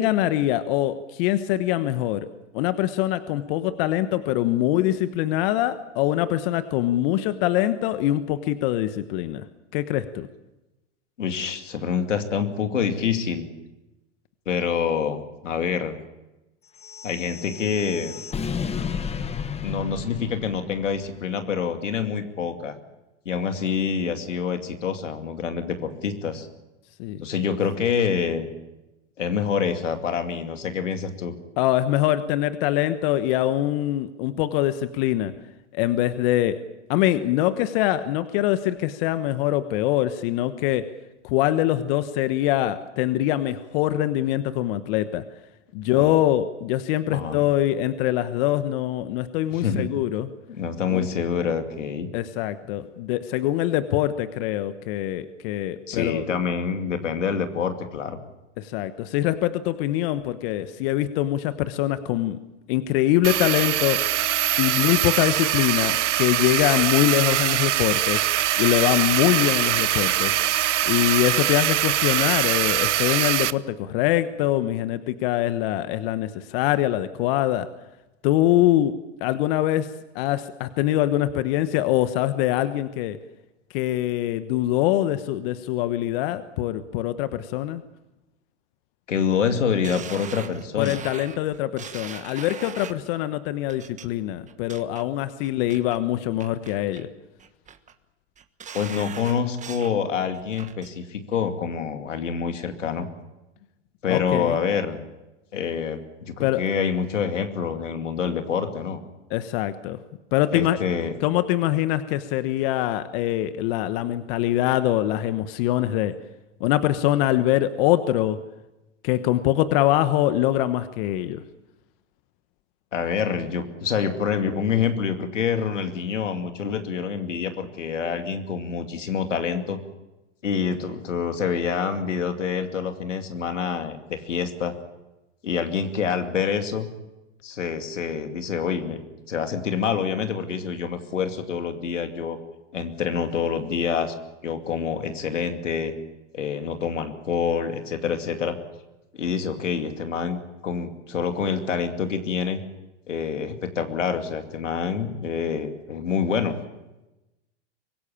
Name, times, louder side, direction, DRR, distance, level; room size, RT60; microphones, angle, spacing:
voice 1, 0.0-2.3 2.5-9.4 9.7-10.3 27.0-27.2 31.6-35.3 35.7-36.6 36.9-40.9 41.2-45.2 45.7-50.3 50.9-51.1 52.1-56.2 58.6-62.4 62.7-64.0 64.6-68.3 68.6-70.3 70.8-77.7 78.2-78.9 79.2-83.2 83.7-87.8 90.8-97.1 104.1-104.6 106.4-106.6 109.3-110.0 110.3-110.8 111.2-116.1 116.6-118.4 119.0-121.4, left 14 dB, 50° left, 11 dB, 1.2 m, -23 dB
voice 2, 11.2-13.5 14.5-15.9 17.0-18.1 19.6-22.7 23.3-26.5 27.2-28.5 29.2-31.4 46.0-46.2 47.1-47.4 49.5-49.9 50.5-52.1 55.9-58.2 89.1-91.0 98.7-103.1 104.0-105.0 105.5-109.0 110.5-111.2 122.9-129.8 130.4-134.7 135.4-136.9 137.4-142.4 142.7-144.1 144.4-145.9 146.3-148.6 149.1-152.6 153.1-156.6, left 6 dB, 85° left, 6 dB, 2.6 m, -26 dB
sound 1, 16.8-21.1, left 6 dB, 15° left, 1.2 m, -32 dB
sound 2, 63.2-73.5, right 13 dB, 80° right, 0.8 m, -23 dB
sound 3, 89.8-93.1 93.7-94.1 94.5-95.0 95.4-96.0 96.4-97.1 97.4-97.9 98.4-100.0 100.3-100.9 101.3-101.4, right 8 dB, 20° right, 1.3 m, -40 dB
24.5 x 16.5 x 8.8 m, 1.0 s
hypercardioid pair, 110°, 36 cm